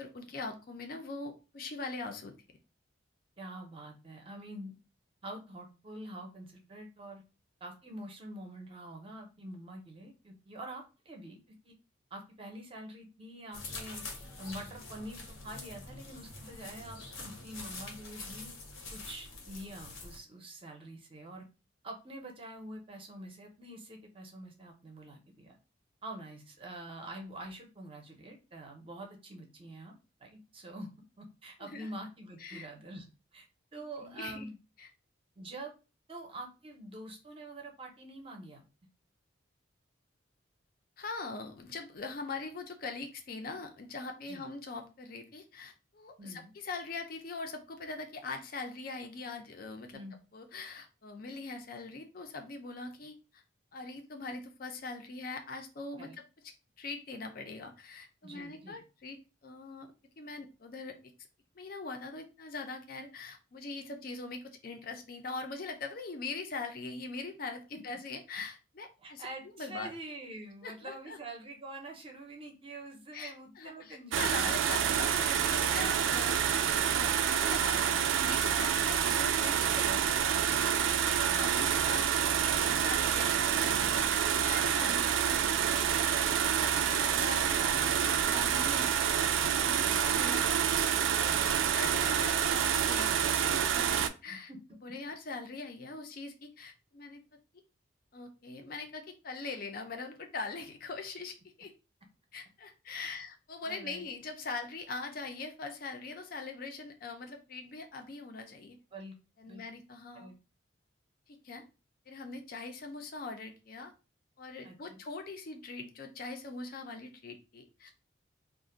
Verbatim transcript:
और उनकी आँखों में ना वो खुशी वाले आँसू थे। क्या बात है! I mean how thoughtful, how considerate और काफ़ी इमोशनल मोमेंट रहा होगा आपकी मम्मा के लिए क्योंकि और आपके लिए भी क्योंकि आपकी पहली सैलरी थी, आपने मटर पनीर तो खा लिया था लेकिन उसके बजाय आपने अपनी मम्मा के लिए भी कुछ लिया उस उस सैलरी से और अपने बचाए हुए पैसों में से, अपने हिस्से के पैसों में से आपने बुला के दिया। How nice a, I I should congratulate अ, बहुत अच्छी बच्ची हैं आप, राइट? सो अपनी माँ की बच्ची रादर। तो अम, जब तो आपके दोस्तों ने वगैरह पार्टी नहीं माँगी आपसे? हाँ, जब हमारे वो जो कलीग्स थे ना, जहाँ पे जी। हम जॉब कर रहे थे, तो हुँ, सबकी सैलरी आती थी और सबको पता था कि आज सैलरी आएगी, आज अ, मतलब हुँ, सबको अ, मिली है सैलरी, तो सबने बोला कि अरे! तुम्हारी तो फर्स्ट सैलरी है, आज तो मतलब करेक्ट। कुछ ट्रीट देना पड़ेगा। तो जी, मैंने कहा जी। ट्रीट अ, क्योंकि मैं उधर एक स एक महीना हुआ था, तो इतना ज़्यादा ख़ैर मुझे ये सब चीज़ों में कुछ इंटरेस्ट नहीं था और मुझे लगता था ना ये मेरी सैलरी है, ये मेरी मेहनत के पैसे हैं, मैं ऐसे क्यों अच्छा बर्बाद जी, मतलब अभी सैलरी कमाना शुरू भी नहीं किए उससे में उतने में कंजूस आ रहे हैं। ऐसे था कि ये मेरी सैलरी है, मुझे ट्रीट करो। तो काफ़ी सारे लोग थे जो हँसने लगे कि नहीं, ऐसा नहीं होता है, तुम्हें भी अगर तुम्हारी सैलरी आई है तो तुम्हें भी कुछ बाँटना ही है। तो अ, सच में जब बात हुई घर पे तो बोले यार सैलरी आई है उस चीज़ की। तो मैंने कहा कि ओके, मैंने कहा कि कल ले लेना, मैंने उनको टालने की कोशिश की। वो बोले ऑलराइट, नहीं, जब सैलरी आ जाइए, फर्स्ट सैलरी है तो सेलिब्रेशन अ, मतलब ट्रीट भी अभी होना चाहिए। बिल्कुल, देन मैंने बिल्कुल, कहा करेक्ट, ठीक है। फिर हमने चाय समोसा ऑर्डर किया और वो अच्छा, छोटी सी ट्रीट जो चाय समोसा वाली ट्रीट थी,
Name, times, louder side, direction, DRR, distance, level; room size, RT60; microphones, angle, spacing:
voice 1, 0.0-2.3 31.6-31.9 32.4-32.7 34.0-34.5 34.8-34.9 41.0-50.0 50.3-53.4 53.7-56.2 56.8-59.9 60.2-61.0 61.6-69.3 69.6-69.9 70.6-71.2 73.1-85.5 86.0-90.5 91.2-94.5 94.8-97.2 98.1-101.7 102.3-108.8 109.4-110.3 111.3-111.6 112.1-113.9 114.4-117.9, left 3 dB, 45° left, 5 dB, 0.4 m, -42 dB
voice 2, 3.4-4.8 5.2-7.2 7.6-11.7 12.1-14.0 14.4-18.5 18.9-21.4 21.8-25.6 26.0-29.9 30.2-30.9 31.2-33.1 33.3-33.5 33.7-34.6 35.4-35.7 36.1-38.6 44.3-44.5 46.2-46.5 49.9-50.2 56.0-56.2 58.2-58.8 69.0-74.5 81.2-81.5 84.8-85.1 88.8-89.0 94.3-94.6 103.0-103.2 103.6-104.1 108.9-109.2 109.4-109.6 110.1-110.4 114.6-115.0, right 1 dB, 25° right, 2 dB, 0.6 m, -46 dB
sound 1, 13.5-20.2, left 3 dB, 80° left, 0.8 m, -45 dB
sound 2, 74.1-94.1, right 8 dB, 80° right, 0.3 m, -28 dB
2.4 x 2.1 x 3.7 m, 0.31 s
head